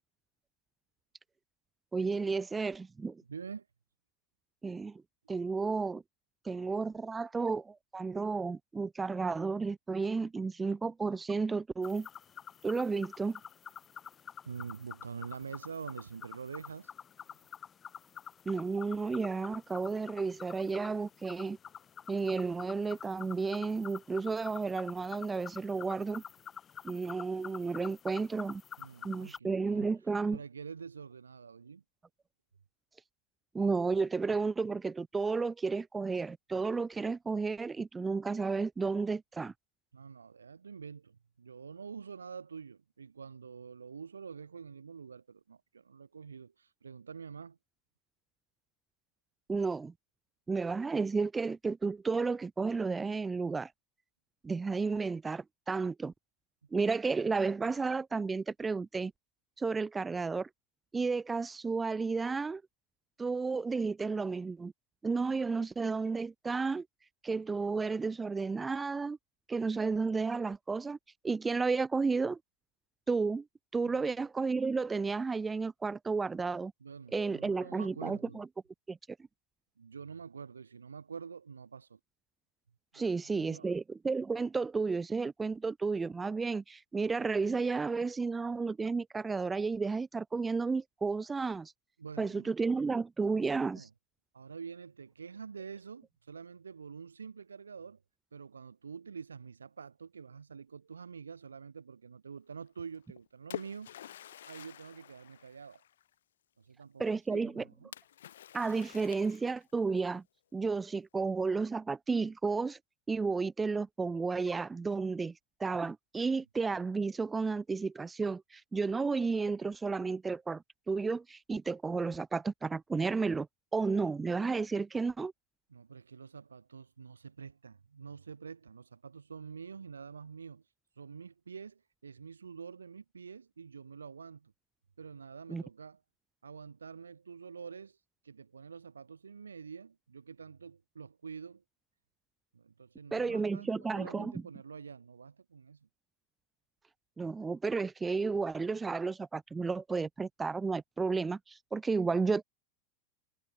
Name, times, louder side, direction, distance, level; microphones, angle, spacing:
voice 1, 1.9-3.2 4.6-5.0 5.3-6.0 6.4-12.1 12.6-13.4 18.4-21.6 22.1-26.2 26.8-28.6 29.0-30.4 33.5-39.5 49.5-49.9 50.5-53.7 54.4-56.1 56.7-59.1 59.6-60.5 60.9-62.6 63.2-64.7 65.0-66.8 67.2-69.2 69.5-71.0 71.2-72.4 73.1-73.4 73.7-76.7 77.1-78.4 78.9-79.0 82.9-91.7 92.2-93.9 107.0-107.6 108.5-110.2 110.5-112.8 113.1-115.3 115.6-123.5 123.7-125.3 135.5-135.6 143.1-144.3 147.2-152.4, right 4 dB, 15° right, 1.1 m, -32 dB
voice 2, 3.3-3.7 14.4-16.9 28.8-29.9 30.3-31.8 39.9-47.6 73.8-74.1 76.8-78.4 79.8-82.0 82.9-83.7 92.0-92.5 93.4-93.9 94.3-98.0 98.3-103.9 104.5-105.8 106.6-107.9 125.7-130.6 131.0-134.5 135.0-136.0 136.4-138.0 138.2-141.6 142.5-145.9, right 6 dB, 75° right, 3.2 m, -46 dB
sound 1, 11.8-29.4, left 8 dB, 25° left, 1.8 m, -48 dB
Splash splatter, 102.9-106.1 107.9-109.8, left 10 dB, 60° left, 2.0 m, -48 dB
figure-of-eight pair, 90°, 0 cm